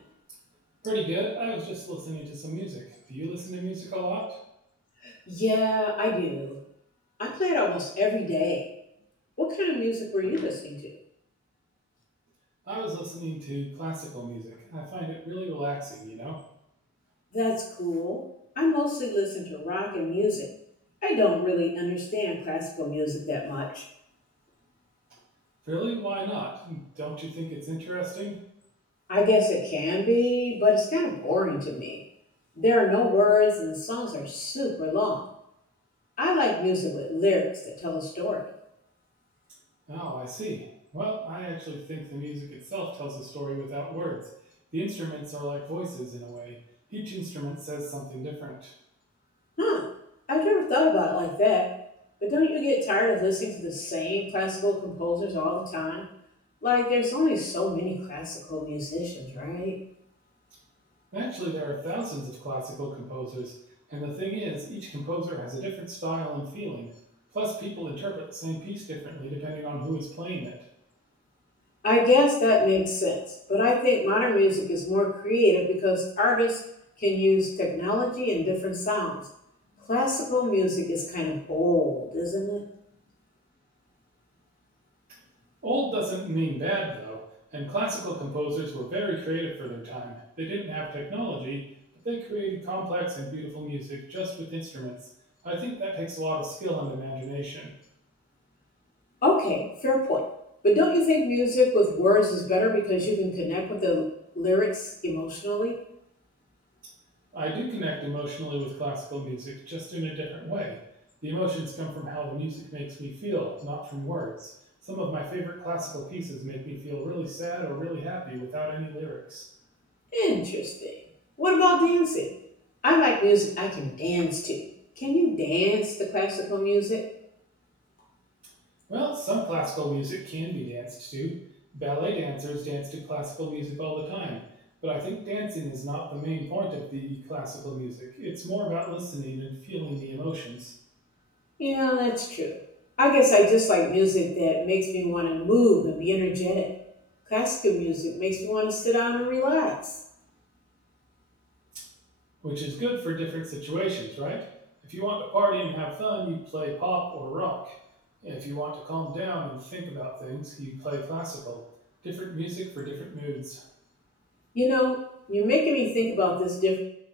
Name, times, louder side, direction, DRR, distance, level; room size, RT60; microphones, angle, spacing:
voice 1, 0.8-2.8 3.1-4.3 12.6-16.4 25.7-28.3 39.9-40.7 40.9-44.2 44.7-46.5 46.9-48.7 61.1-63.5 63.9-66.9 67.3-70.6 85.6-87.2 87.5-91.6 92.0-94.9 95.4-97.7 107.3-110.8 111.2-114.5 114.8-119.4 128.9-131.4 131.7-134.4 134.8-140.7 151.7-151.8 152.4-154.4 154.9-157.7 158.2-161.6 162.0-163.6, right 1 dB, 45° right, -9 dB, 1.3 m, -32 dB
voice 2, 5.0-6.6 7.2-8.6 9.4-10.7 17.3-18.2 18.6-20.5 21.0-23.8 29.1-32.0 32.6-35.2 36.2-37.5 37.8-38.4 49.6-49.8 50.3-51.7 52.2-56.0 56.6-59.7 71.8-73.2 73.5-76.6 77.0-79.2 79.9-82.6 99.2-100.2 100.6-104.0 104.3-105.7 120.1-120.9 121.4-122.3 122.8-124.6 125.0-127.0 141.6-142.6 143.0-146.7 147.3-149.7 164.5-165.0 165.3-166.8, left 1 dB, 40° left, -1 dB, 1.2 m, -24 dB
6.3 x 3.0 x 2.7 m, 0.76 s
head